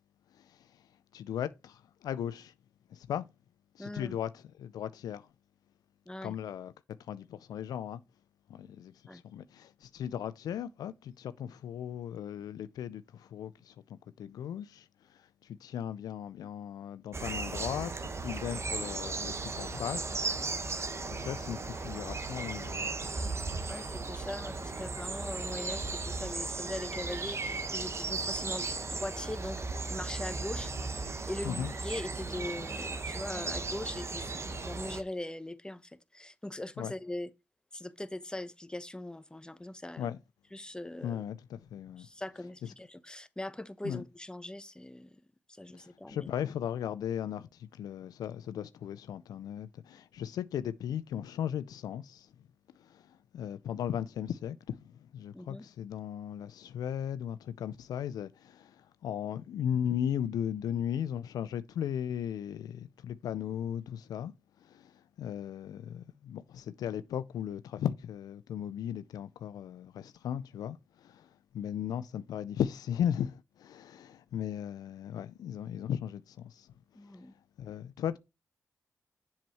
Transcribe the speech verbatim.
Tu dois être à gauche, n'est-ce pas? Si tu es Hmm. droite, droitière, Ouais, comme la quatre-vingt-dix pour cent des gens, hein. Ouais, il y a des ouais. exceptions. Mais si tu es droitière, hop, tu tires ton fourreau, euh, l'épée de ton fourreau qui est sur ton côté gauche. Tu tiens bien, bien dans ta main droite, idem pour le, le type en face. Et ça, c'est une configuration au niveau. Ouais, c'était ça, hein, parce qu'apparemment, au Moyen-Âge, c'était ça, les soldats, les cavaliers, ils étaient donc principalement droitiers, donc ils marchaient à gauche, et le Mhm. bouclier était de, tu vois, à gauche, et c'était pour mieux gérer les- l'épée, en fait. Donc, ça, je crois que Ouais, c'est- ça doit peut-être être ça l'explication, enfin, j'ai l'impression que c'est ouais, plus ouais, euh, ouais, tout à fait. Ouais. ça comme Est-ce que- explication. Mais après, pourquoi ils ouais. ont pu changer, c'est ça, je sais pas, Je sais mais... pas, il faudra regarder un article, ça, ça doit se trouver sur Internet. Je sais qu'il y a des pays qui ont changé de sens euh, pendant le vingtième siècle. Je crois que Mhm. c'est dans la Suède ou un truc comme ça. Ils, avaient- en une nuit ou deux, deux nuits, ils ont changé tous les, tous les panneaux, tout ça. Euh, bon, c'était à l'époque où le trafic euh, automobile était encore euh, restreint, tu vois. Maintenant, ça me paraît difficile, mais euh, ouais, ils ont, ils ont changé de sens. Ouais. Euh, toi,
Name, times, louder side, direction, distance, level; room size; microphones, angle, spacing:
voice 1, 0.3-0.9 1.1-2.5 2.9-3.2 3.7-5.3 6.2-6.7 7.1-8.0 8.5-20.3 20.6-22.9 31.4-31.7 36.8-36.9 40.0-40.2 41.0-42.1 43.8-44.0 45.7-52.3 52.7-64.3 64.6-76.7 77.1-77.3 77.6-78.2, left 9 dB, 80° left, 0.5 m, -37 dB
voice 2, 3.8-4.2 6.1-6.3 9.1-9.2 23.6-30.7 31.3-37.3 37.7-40.1 40.5-41.2 42.0-45.2 45.5-46.3 55.3-55.6 76.9-77.3, left 1 dB, 15° left, 1.1 m, -41 dB
sound 1, 17.1-35.0, right 3 dB, 45° right, 1.4 m, -36 dB
7.4 x 7.2 x 3.0 m
supercardioid pair, 40°, 7 cm